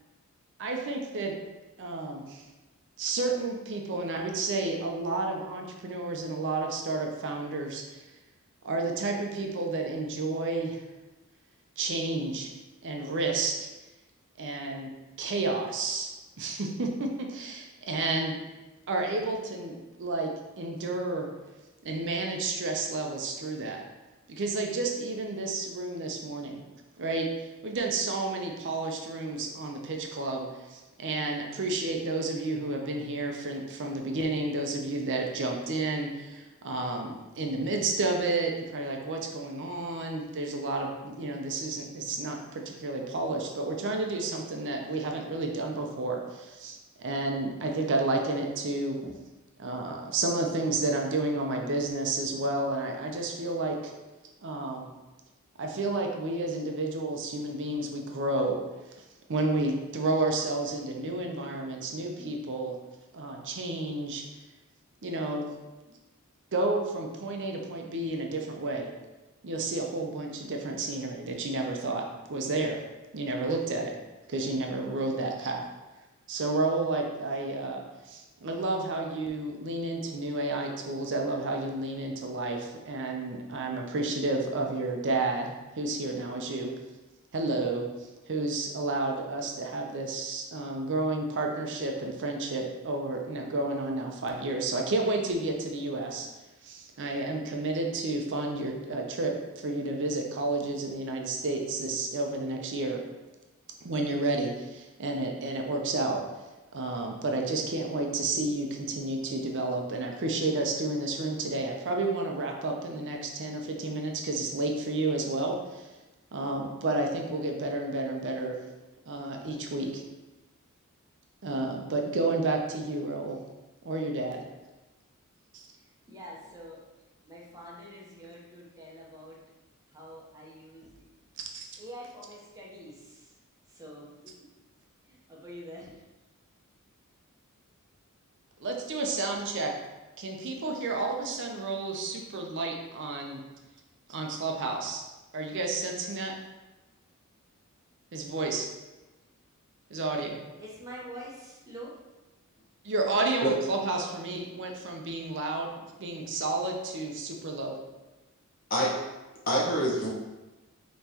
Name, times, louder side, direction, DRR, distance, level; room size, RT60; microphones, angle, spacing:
voice 1, 0.6-1.4 1.8-2.5 3.0-8.1 8.6-10.8 11.8-12.5 12.8-13.7 14.4-14.9 15.2-16.1 16.4-18.4 18.9-21.3 21.8-23.8 24.3-26.6 27.0-49.0 49.6-53.9 54.4-54.9 55.6-58.6 59.0-62.8 63.1-64.2 65.0-65.5 66.5-68.9 69.4-72.8 73.1-74.0 74.3-75.7 76.3-86.7 87.3-96.3 96.6-103.0 103.8-106.2 106.7-115.9 116.3-118.6 119.1-120.0 121.4-123.4 123.8-124.4 125.5-125.7 131.4-131.8 138.6-139.7 140.2-143.4 144.1-145.0 145.3-146.3 148.1-148.7 149.9-150.4 152.8-157.8, right 2 dB, 60° right, 2 dB, 0.6 m, -31 dB
voice 2, 126.1-126.9 127.2-129.5 129.9-130.9 131.8-133.3 133.7-134.4 135.1-136.0 150.6-152.0, equal, 15° right, -4 dB, 0.8 m, -46 dB
voice 3, 158.7-159.0 159.5-160.1, equal, 40° left, -4 dB, 1.1 m, -26 dB
5.4 x 3.1 x 2.9 m, 1.1 s
head